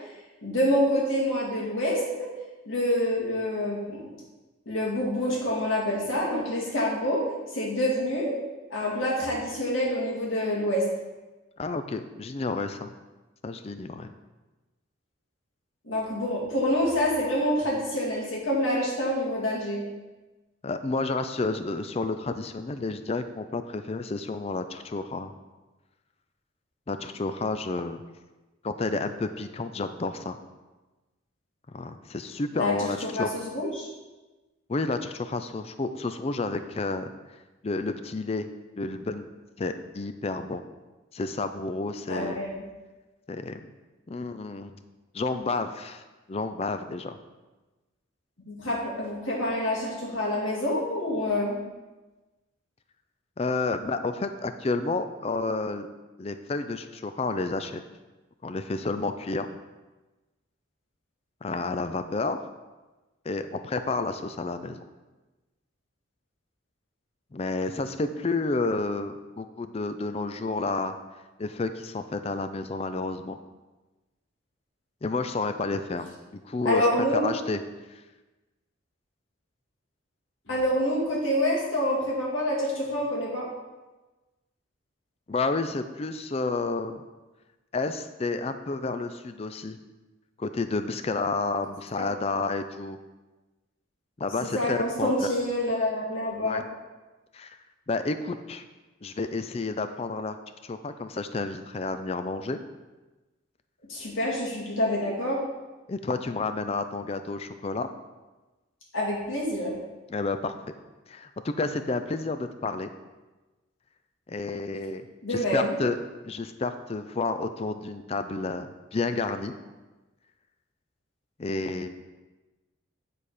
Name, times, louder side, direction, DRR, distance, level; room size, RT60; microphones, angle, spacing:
voice 1, 0.4-2.3 2.6-4.1 4.7-7.3 7.5-8.3 8.7-10.8 15.8-19.8 32.5-33.9 42.1-42.6 48.5-51.6 76.6-77.3 80.5-83.5 92.0-92.1 94.4-96.6 103.9-105.4 108.9-109.7 115.2-115.8, left 1 dB, 80° left, -3 dB, 2.1 m, -27 dB
voice 2, 11.6-12.9 13.4-14.1 20.6-25.3 26.9-28.0 28.6-30.4 31.7-33.3 34.7-37.1 37.6-38.5 38.8-39.3 39.6-40.6 41.1-42.4 43.3-43.6 44.1-44.7 45.1-47.2 53.4-55.9 56.2-57.8 58.4-59.5 61.4-62.4 63.2-64.8 67.3-70.9 71.4-73.4 75.0-76.1 76.3-76.9 77.2-77.6 85.3-87.0 87.7-89.8 90.4-93.0 94.2-95.3 96.4-96.6 97.3-97.6 97.9-98.6 99.0-100.4 100.6-102.6 105.9-107.9 110.1-110.5 111.1-112.9 114.3-115.0 115.3-116.0 116.2-119.5 121.4-121.9, left 3 dB, 30° left, 10 dB, 0.4 m, -30 dB
9.2 x 4.2 x 4.9 m, 1.2 s
head